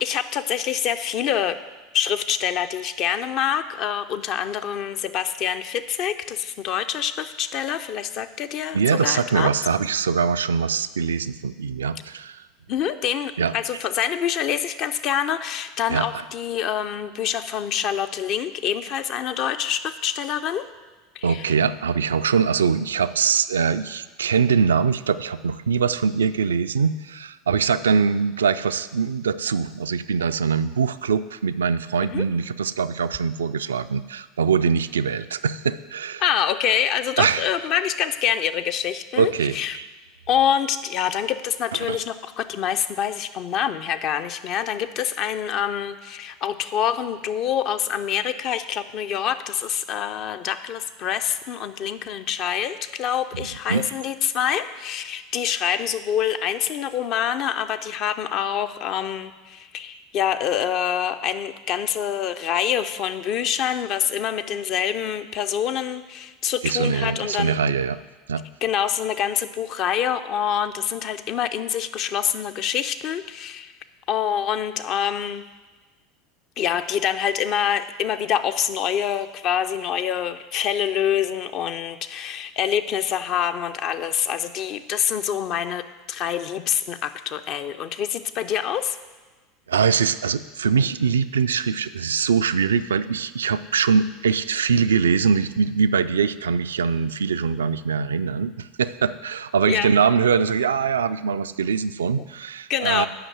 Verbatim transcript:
Ich habe tatsächlich sehr viele Schriftsteller, die ich gerne mag, äh, unter anderem Sebastian Fitzek, das ist ein deutscher Schriftsteller, vielleicht sagt er dir ja, sogar das sagt mir was, da habe ich sogar schon was gelesen von ihm, ja. Mhm, den, ja. Also seine Bücher lese ich ganz gerne, dann ja. auch die ähm, Bücher von Charlotte Link, ebenfalls eine deutsche Schriftstellerin. Okay, ja, habe ich auch schon, also ich hab's, äh, ich kenne den Namen, ich glaube, ich habe noch nie was von ihr gelesen. Aber ich sage dann gleich was dazu. Also ich bin da in einem Buchclub mit meinen Freunden und ich habe das, glaube ich, auch schon vorgeschlagen. Aber wurde nicht gewählt. Ah, okay. Also doch äh, mag ich ganz gern ihre Geschichten. Okay. Und ja, dann gibt es natürlich noch, oh Gott, die meisten weiß ich vom Namen her gar nicht mehr. Dann gibt es ein ähm, Autorenduo aus Amerika, ich glaube New York, das ist äh, Douglas Preston und Lincoln Child, glaube ich, heißen die zwei. Die schreiben sowohl einzelne Romane, aber die haben auch ähm, ja, äh, eine ganze Reihe von Büchern, was immer mit denselben Personen zu tun so eine, hat. Und so dann, eine Reihe, ja. Ja. Genau, so eine ganze Buchreihe. Und das sind halt immer in sich geschlossene Geschichten. Und ähm, ja, die dann halt immer, immer wieder aufs Neue quasi neue Fälle lösen und Erlebnisse haben und alles. Also die, das sind so meine drei Liebsten aktuell. Und wie sieht es bei dir aus? Ja, es ist, also für mich Lieblingsschrift, es ist so schwierig, weil ich, ich habe schon echt viel gelesen. Ich, wie, wie bei dir, ich kann mich an viele schon gar nicht mehr erinnern. Aber wenn ja. ich den Namen höre, dann sage ich, ja, ja, habe ich mal was gelesen von. Genau. Äh,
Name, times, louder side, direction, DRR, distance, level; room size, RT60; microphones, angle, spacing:
voice 1, 0.0-1.6 1.9-9.5 12.7-20.6 21.1-21.5 32.0-32.2 36.2-39.8 40.3-67.6 68.6-73.7 74.1-75.4 76.6-89.0 99.6-99.9 102.7-103.1, left 9 dB, 45° left, 9 dB, 0.5 m, -26 dB
voice 2, 8.7-12.4 13.4-13.5 15.9-16.2 21.2-36.2 37.2-37.4 39.2-39.9 41.9-42.0 53.3-53.9 66.6-68.0 68.3-68.4 89.7-103.1, right 6 dB, 75° right, 13 dB, 0.3 m, -22 dB
7.9 x 5.9 x 7.8 m, 1.3 s
figure-of-eight pair, 75°, 0 cm